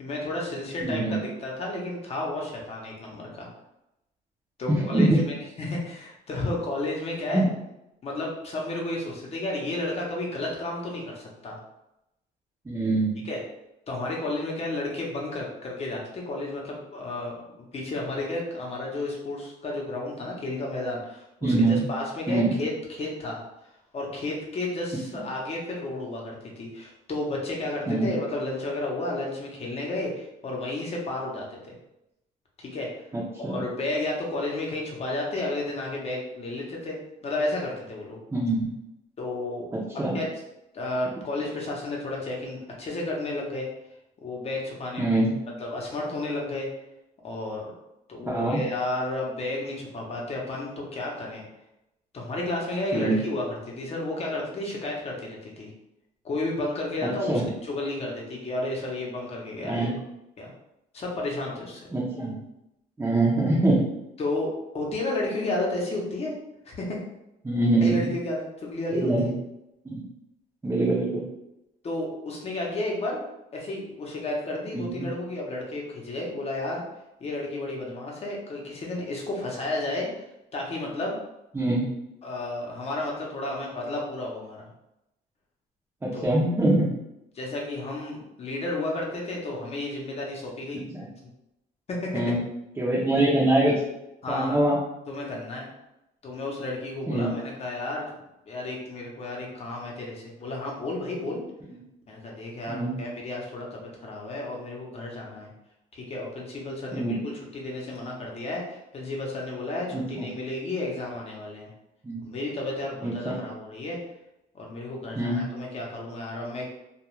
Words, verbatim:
मैं थोड़ा sincere type का हुँ। दिखता था, लेकिन था बहुत शैतान एक नंबर का। तो कॉलेज में तो कॉलेज में क्या है, मतलब सब मेरे को ये सोचते थे कि यार ये लड़का कभी गलत काम तो नहीं कर सकता। ठीक हुँ। है। तो हमारे कॉलेज में क्या है, लड़के बंक कर करके जाते थे कॉलेज, मतलब अ, पीछे हमारे क्या है, हमारा जो स्पोर्ट्स का जो ग्राउंड था ना, खेल का मैदान, हुँ, उसके हुँ। जस्ट पास में क्या है, हुँ। खेत खेत था। और खेत के जस्ट आगे फिर रोड हुआ करती थी। तो बच्चे क्या करते थे, हुँ। मतलब लंच वगैरह हुआ, लंच में खेलने गए और वहीं से पार हो जाते थे। ठीक है। अच्छा। और बैग या तो कॉलेज में कहीं छुपा जाते, अगले दिन आके बैग ले लेते थे, मतलब ऐसा करते थे वो लोग। हुँ। तो अब अच्छा। क्या, कॉलेज प्रशासन ने थोड़ा चेकिंग अच्छे से करने लग गए, वो बैग छुपाने में हुँ। मतलब असमर्थ होने लग गए। और तो वो हाँ। बोले यार अब बैग नहीं छुपा पाते अपन तो क्या करें। तो हमारी क्लास में क्या एक हुँ। लड़की हुआ करती थी सर, वो क्या करती थी, शिकायत करती रहती थी। कोई भी बंक करके जाता वो अच्छा। उसकी चुगली कर देती कि अरे सर ये बंक करके गया, ये हुँ। बंक गया। सब परेशान थे उससे। अच्छा। हुँ। तो होती है ना, लड़कियों की आदत ऐसी होती है। कई हुँ। लड़कियों की आदत चुगली वाली सही बात होती है। है। बिल्कुल, बिल्कुल। तो उसने क्या किया एक बार, ऐसे ही वो शिकायत कर दी दो तीन हुँ। लड़कों की, अब लड़के खिंच गए, बोला यार ये लड़की बड़ी बदमाश है, क- किसी दिन इसको फंसाया जाए, ताकि मतलब हुँ। आ, हमारा मतलब थोड़ा हमें बदला पूरा हो हमारा। तो अच्छा। जैसा कि हम लीडर हुआ करते थे, तो हमें ये जिम्मेदारी सौंपी गई। अच्छा। हुँ। कि भाई तुम्हें ये करना है कुछ हाँ, काम-वाम। तुम्हें करना है। तो मैं उस लड़की को बोला, हुँ। मैंने कहा यार, यार एक मेरे को यार एक काम है तेरे से। बोला हाँ बोल भाई बोल। मैंने कहा देख यार, वो हुँ। क्या है, मेरी आज थोड़ा तबीयत खराब है और मेरे को घर जाना है। ठीक है, और प्रिंसिपल सर ने हुँ। बिल्कुल छुट्टी देने से मना कर दिया है। प्रिंसिपल सर ने बोला है छुट्टी अच्छा। नहीं मिलेगी, एग्जाम आने वाले हैं। हुँ। मेरी तबीयत यार बहुत ज़्यादा अच्छा। खराब हो रही है और मेरे को घर जाना हुँ। है, तो मैं क्या करूँगा यार। अब मैं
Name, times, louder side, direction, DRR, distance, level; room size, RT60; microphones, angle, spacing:
voice 1, 0.0-3.5 4.6-7.4 8.0-11.6 13.2-13.4 13.9-23.4 23.9-31.8 32.6-32.9 33.5-37.0 37.2-38.2 39.2-39.7 39.9-40.3 40.7-43.7 44.2-45.2 45.6-46.7 47.2-47.7 48.1-51.4 52.1-55.7 56.2-59.9 60.4-60.5 60.9-61.8 64.2-66.3 66.6-67.0 67.8-69.3 71.8-73.2 73.5-76.8 77.2-80.1 80.5-81.2 82.2-84.7 86.1-86.4 87.3-90.8 91.9-92.2 94.2-94.6 95.1-95.7 96.2-98.1 98.5-101.4 102.1-105.5 105.9-111.7 112.2-114.0 114.5-116.7, left 2 dB, 40° left, -2 dB, 0.8 m, -32 dB
voice 2, 0.8-1.2 4.7-5.2 7.3-7.5 12.7-13.2 21.4-21.8 22.3-22.5 25.1-25.2 27.9-28.1 33.1-33.6 38.3-38.7 39.7-40.2 45.0-45.3 48.3-48.6 52.9-53.2 57.3-57.4 59.6-59.9 61.9-62.4 63.0-63.8 67.4-68.1 68.9-69.3 69.9-70.0 70.6-71.2 74.7-75.1 81.5-81.9 86.0-86.9 90.9-91.0 92.1-92.4 92.8-93.7 94.3-94.7 97.1-97.3 102.7-102.9 106.9-107.2 109.9-110.3 112.0-112.2 113.0-113.4 115.2-115.4, right 2 dB, 15° right, -6 dB, 0.6 m, -24 dB
2.3 x 2.3 x 3.0 m, 0.88 s
cardioid pair, 110°, 17 cm